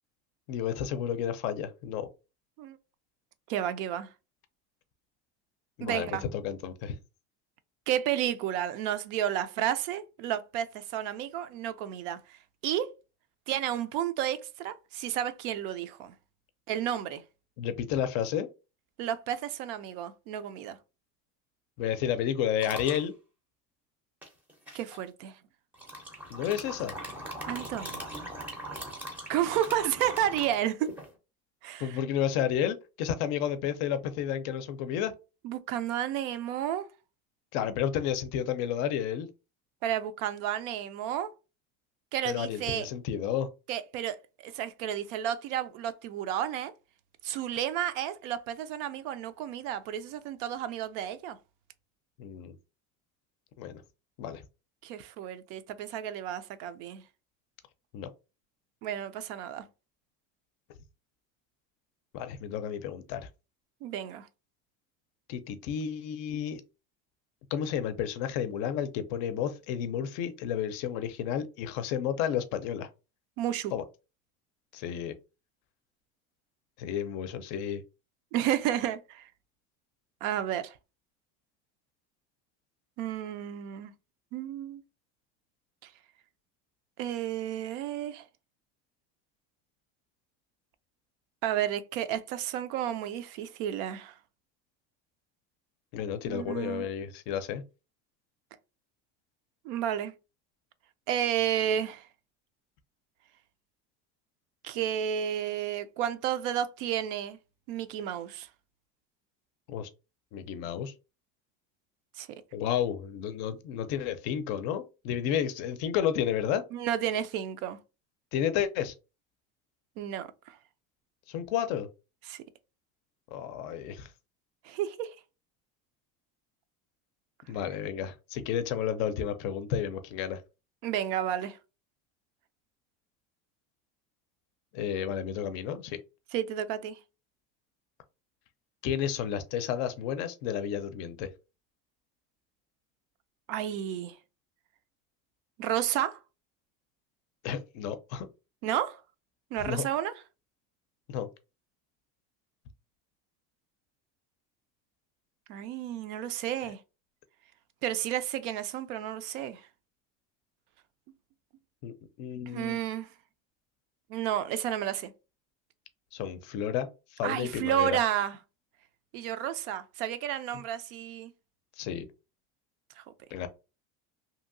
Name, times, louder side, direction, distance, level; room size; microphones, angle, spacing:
voice 1, 0.5-2.1 5.8-7.0 17.6-18.5 21.8-23.1 26.3-26.9 31.8-35.1 37.5-39.3 42.2-43.5 52.2-52.5 53.6-53.8 54.2-54.4 57.9-58.1 62.1-63.3 65.3-66.6 67.5-72.9 73.7-73.8 74.7-75.1 76.8-77.8 95.9-97.6 109.7-109.9 110.3-110.9 112.5-116.6 118.3-118.9 121.3-121.9 123.3-124.1 127.5-130.4 134.7-136.0 138.8-141.3 147.4-148.3 149.6-149.9 151.1-151.3 161.8-162.8 166.1-168.0 171.8-172.1 173.3-173.5, left 9 dB, 60° left, 0.5 m, -31 dB
voice 2, 3.5-4.1 5.8-6.2 7.9-12.4 12.6-12.9 13.5-16.1 16.7-17.2 19.0-20.8 24.7-25.4 27.5-28.0 29.3-30.9 31.6-32.0 35.4-36.9 39.8-41.3 42.1-42.9 43.7-44.2 44.4-46.7 47.2-51.4 54.8-57.0 58.8-59.6 63.8-64.3 73.4-73.7 78.3-79.3 80.2-80.8 83.0-83.9 84.3-84.8 85.8-85.9 87.0-88.3 91.4-94.1 96.2-96.9 99.6-100.1 101.1-102.1 104.6-107.4 107.7-108.5 112.2-112.3 116.7-117.8 120.0-120.6 122.3-122.4 124.6-125.1 130.8-131.6 136.3-137.0 143.5-144.2 145.6-146.2 148.6-149.0 149.5-150.1 155.5-156.8 157.8-159.6 162.5-163.1 164.1-165.1 167.2-168.4 169.1-171.3 173.0-173.1, right 11 dB, 70° right, 0.5 m, -31 dB
sound 1, 22.6-23.0 24.2-25.0 25.7-31.1, right 1 dB, 5° right, 0.5 m, -41 dB
2.8 x 2.7 x 2.6 m
cardioid pair, 180°, 29 cm